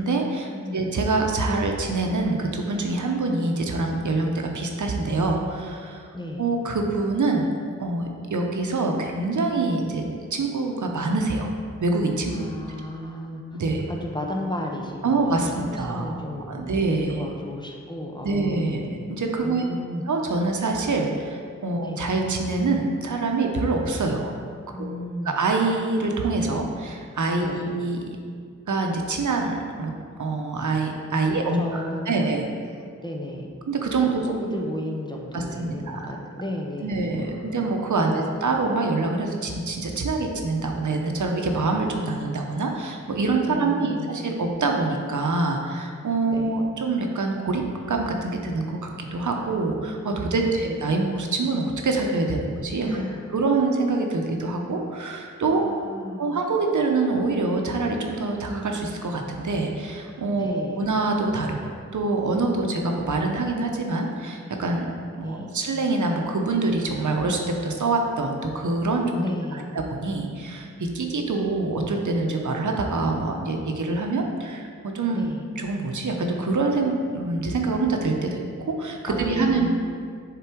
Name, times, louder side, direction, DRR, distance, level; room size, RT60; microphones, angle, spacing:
voice 1, 0.0-6.1 6.4-7.5 7.8-10.0 10.3-11.5 11.8-12.4 13.5-13.8 15.0-16.1 16.5-17.2 18.2-18.8 19.1-19.6 20.1-24.3 24.8-24.9 25.3-28.0 28.7-29.9 30.2-32.5 33.7-34.6 35.3-36.1 36.8-52.9 53.3-55.6 56.2-64.9 65.2-69.2 69.5-74.7 74.9-75.3 75.6-78.4 78.7-79.7, right 3 dB, 75° right, 2 dB, 0.7 m, -25 dB
voice 2, 0.5-0.9 6.1-6.5 12.3-13.6 13.9-16.7 17.1-19.0 19.4-20.0 21.8-22.1 24.7-25.5 27.4-27.8 31.3-32.3 33.0-33.5 34.2-37.6 38.0-38.3 43.5-44.3 46.3-46.6 50.2-50.7 52.8-53.3 55.5-56.4 60.4-60.9 65.2-65.5 69.2-69.8 75.1-75.5 79.0-79.7, left 1 dB, 15° left, -1 dB, 0.7 m, -34 dB
6.9 x 3.8 x 4.5 m, 2.1 s
wide cardioid pair, 90°, 31 cm